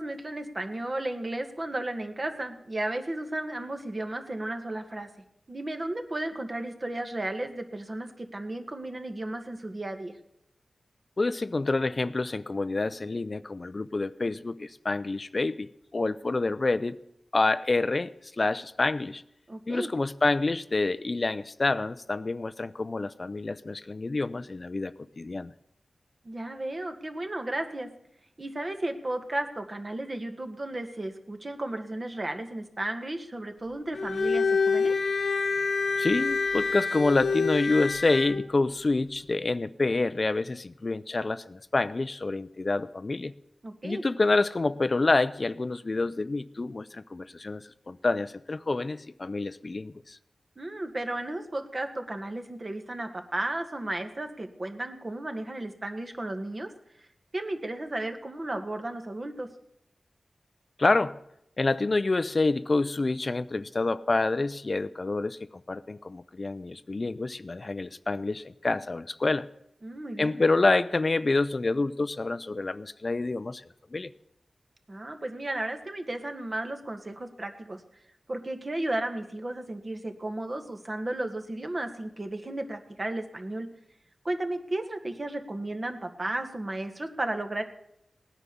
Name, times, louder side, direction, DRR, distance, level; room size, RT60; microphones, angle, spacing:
voice 1, 0.0-5.1 5.5-10.2 19.5-19.9 26.2-27.9 28.4-34.9 43.6-44.1 50.6-56.7 57.0-57.1 57.3-59.5 69.8-70.4 74.9-77.8 78.3-83.7 84.2-87.6, right 1 dB, 40° right, 6 dB, 1.9 m, -34 dB
voice 2, 11.2-15.7 15.9-17.0 17.3-19.2 19.7-25.5 36.0-43.3 43.8-50.2 60.8-61.2 61.6-65.4 65.7-69.5 70.2-73.6 73.9-74.1, left 3 dB, 45° left, 14 dB, 0.5 m, -27 dB
Bowed string instrument, 33.9-38.4, left 4 dB, 85° left, 1.4 m, -27 dB
18.0 x 9.8 x 7.1 m, 0.78 s
wide cardioid pair, 70°, 0 cm